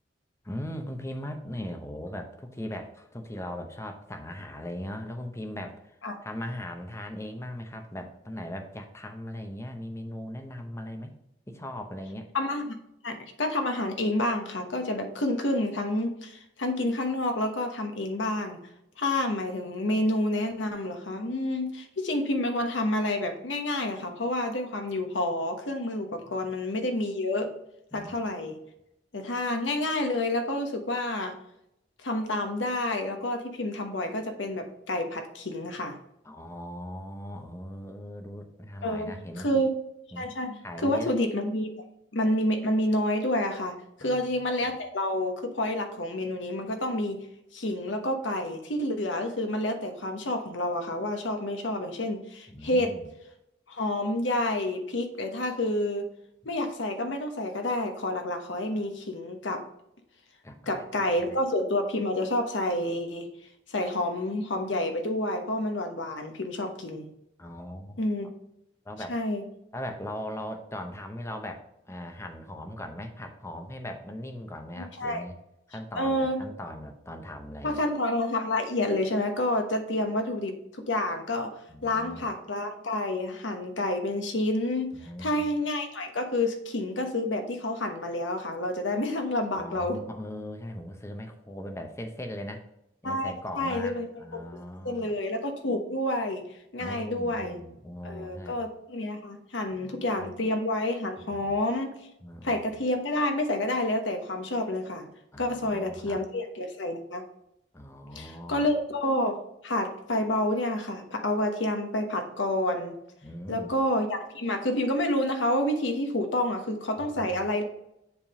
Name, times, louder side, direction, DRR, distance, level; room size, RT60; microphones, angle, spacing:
voice 1, 0.4-5.9 6.2-11.2 11.5-12.3 26.2-26.5 27.9-28.1 36.2-39.6 40.1-40.3 40.6-41.1 44.0-44.8 52.5-53.1 60.4-61.4 67.4-68.0 68.8-69.1 69.7-75.3 75.7-77.8 81.7-82.3 84.9-85.5 89.6-92.6 93.0-95.1 96.8-98.6 99.8-100.1 101.2-101.6 102.2-102.8 105.3-106.2 107.7-108.6 113.2-113.7 117.2-117.5, left 1 dB, 15° left, 5 dB, 0.8 m, -39 dB
voice 2, 12.3-12.8 13.0-18.6 19.0-27.5 27.9-28.6 29.1-31.3 32.0-36.0 38.8-39.7 40.2-41.7 42.1-43.7 44.0-47.2 47.5-52.9 53.7-56.1 56.4-59.6 60.7-63.3 63.7-67.1 68.0-68.3 69.1-69.4 74.8-75.2 76.0-76.4 77.6-81.5 81.8-84.9 85.2-90.0 93.0-94.4 94.8-96.4 96.7-97.6 98.0-101.9 102.4-105.1 105.4-107.2 108.1-109.4 109.6-113.0 113.5-117.6, left 1 dB, 80° left, 6 dB, 1.1 m, -29 dB
7.2 x 3.7 x 4.9 m, 0.82 s
head